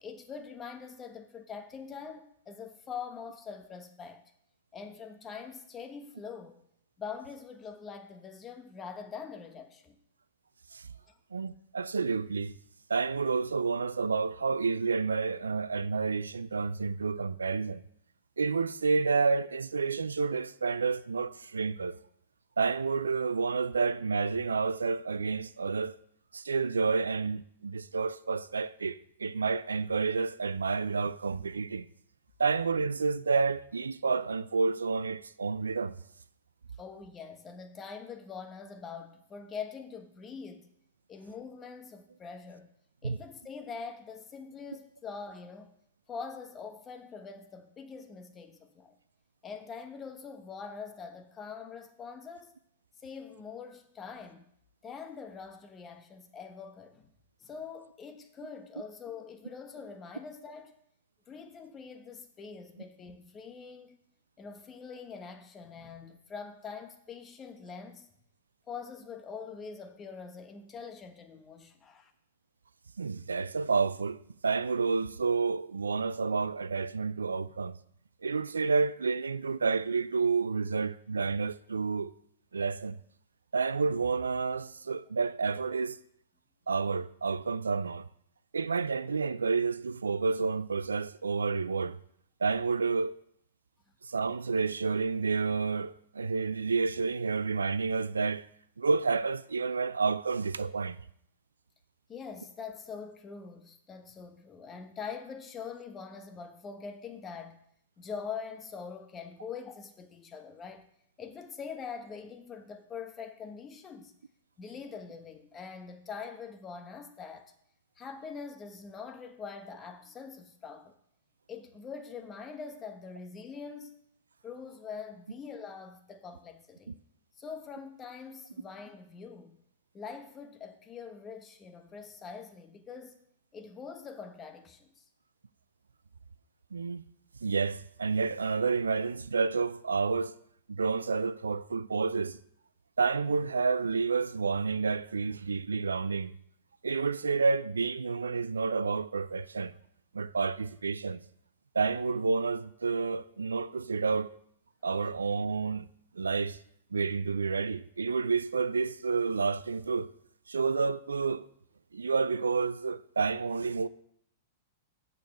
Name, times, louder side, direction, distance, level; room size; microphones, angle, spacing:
voice 1, 0.0-4.2 4.7-6.5 7.0-10.0 11.1-11.2 36.8-40.7 41.1-42.7 43.0-45.7 46.1-49.0 49.4-52.5 53.0-54.4 54.8-57.1 57.4-60.7 61.3-64.0 64.4-68.1 68.7-72.1 102.1-107.6 108.0-110.8 111.2-114.1 114.6-117.5 118.0-120.9 121.5-124.0 124.4-126.9 127.4-129.6 129.9-133.2 133.5-135.0, left 6 dB, 25° left, 1.1 m, -44 dB
voice 2, 11.3-12.5 12.9-17.8 18.4-22.0 22.6-25.9 26.3-31.9 32.4-36.0 43.0-43.2 73.0-77.8 78.2-82.1 82.5-83.0 83.5-86.0 86.7-88.1 88.5-92.0 92.4-93.1 94.0-98.5 98.8-101.0 136.7-137.0 137.4-140.3 140.7-142.4 143.0-146.3 146.8-149.7 150.1-151.2 151.7-154.3 154.8-155.9 156.1-156.6 156.9-160.1 160.5-161.4 161.9-163.9, right 4 dB, 85° right, 0.3 m, -29 dB
7.0 x 6.5 x 6.4 m
hypercardioid pair, 110°, 0 cm